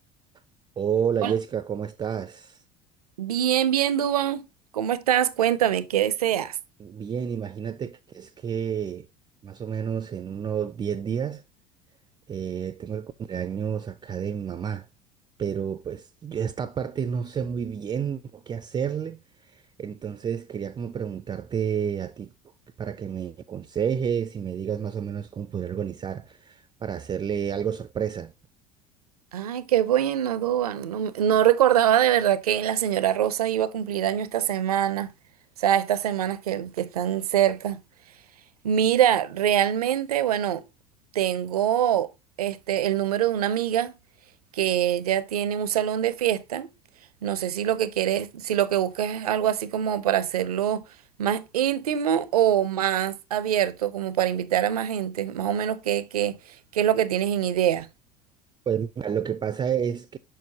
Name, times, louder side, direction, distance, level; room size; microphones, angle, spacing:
voice 1, 0.8-2.6 6.8-9.1 9.4-11.4 12.3-14.9 15.4-22.3 22.8-28.3 58.7-60.2, right 8 dB, 25° right, 0.4 m, -30 dB
voice 2, 3.2-4.5 4.7-6.6 29.3-35.1 35.6-37.8 38.6-40.6 41.1-42.1 42.4-43.9 44.5-46.7 47.2-50.8 51.2-57.9, right 10 dB, 85° right, 0.5 m, -24 dB
6.5 x 5.7 x 2.8 m
hypercardioid pair, 70°, 19 cm